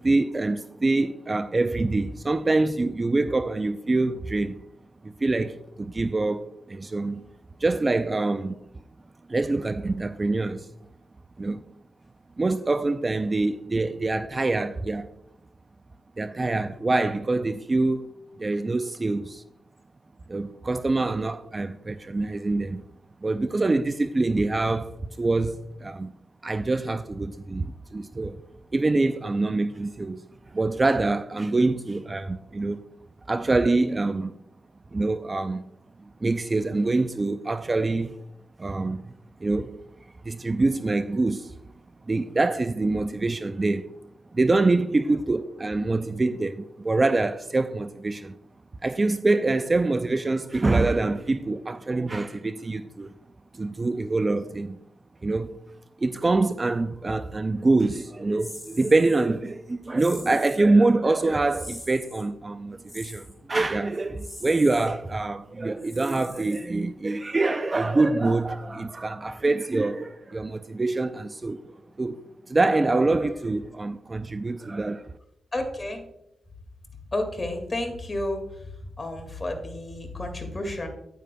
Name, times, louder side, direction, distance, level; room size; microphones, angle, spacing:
voice 1, 0.0-4.6 5.0-7.2 7.6-8.6 9.3-10.7 11.4-11.6 12.4-15.1 16.2-19.4 20.3-22.8 23.2-26.1 26.4-28.4 28.7-32.8 33.3-34.4 34.9-35.6 36.0-38.1 38.6-39.1 39.4-39.8 40.2-41.5 42.1-43.9 44.3-48.4 48.8-53.1 53.5-54.8 55.2-55.6 56.0-71.7 72.0-72.2 72.5-75.1, right 2 dB, 30° right, 0.4 m, -25 dB
sound 1, 58.4-59.2 60.0-60.6 61.5-62.3 62.8-63.3 64.2-64.9 65.8-66.9, left 1 dB, 10° left, 2.5 m, -43 dB
voice 2, 75.5-76.0 77.1-78.4 79.0-80.9, left 1 dB, 30° left, 2.0 m, -31 dB
10.0 x 9.0 x 2.2 m
cardioid pair, 80°, 0 cm